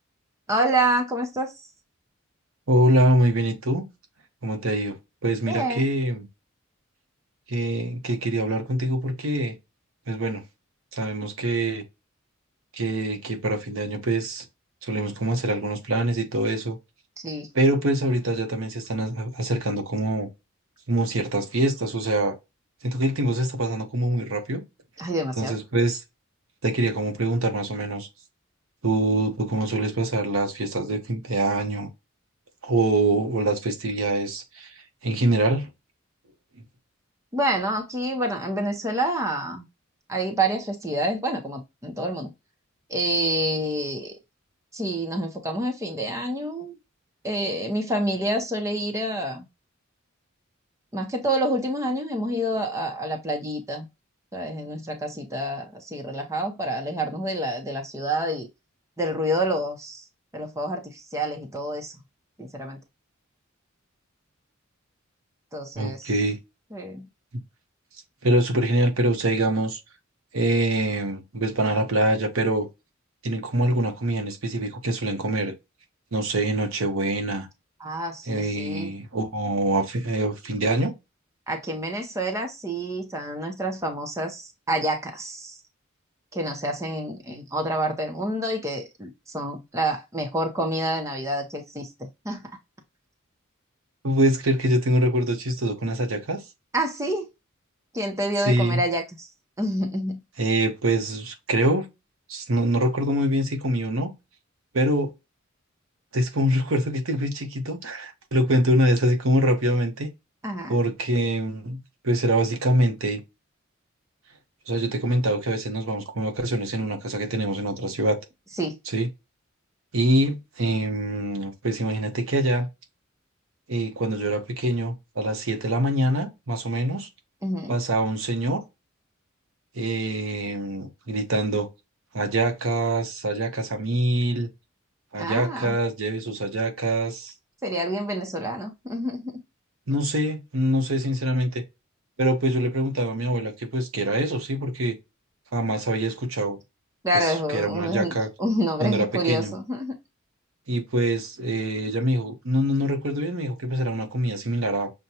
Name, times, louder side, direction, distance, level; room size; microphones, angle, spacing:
voice 1, 0.5-1.5 5.5-5.9 17.2-17.5 25.0-25.5 37.3-39.6 40.1-42.3 42.9-44.2 44.7-46.7 47.2-49.5 50.9-53.9 54.3-58.5 59.0-60.0 60.3-62.0 62.4-62.8 65.5-66.1 66.7-67.1 77.8-78.9 81.5-85.6 86.3-91.9 92.2-92.4 96.7-97.2 97.9-99.3 99.6-100.2 110.4-110.8 118.6-118.8 127.4-127.8 135.2-135.8 137.6-139.4 147.0-148.1 148.4-149.9, right 1 dB, 15° right, 0.7 m, -27 dB
voice 2, 2.7-3.9 4.4-5.0 5.2-6.3 7.5-9.5 10.1-10.4 10.9-11.8 12.7-14.4 14.8-16.8 17.5-20.3 20.9-22.3 22.8-24.6 25.4-26.0 26.6-28.1 28.8-31.9 32.6-34.7 35.0-35.7 65.8-66.4 68.2-69.8 70.3-72.7 73.2-75.5 76.1-77.5 78.3-80.9 94.0-96.4 98.4-98.8 100.4-101.9 102.3-104.1 104.7-105.1 106.1-110.1 110.7-113.2 114.7-118.2 118.9-119.1 119.9-122.7 123.7-127.1 127.7-128.6 129.7-131.7 132.1-134.5 135.1-137.3 139.9-141.6 142.2-144.9 145.5-146.6 147.1-148.3 148.8-149.5 150.7-154.9, right 1 dB, 85° right, 1.0 m, -24 dB
6.5 x 2.2 x 2.8 m
head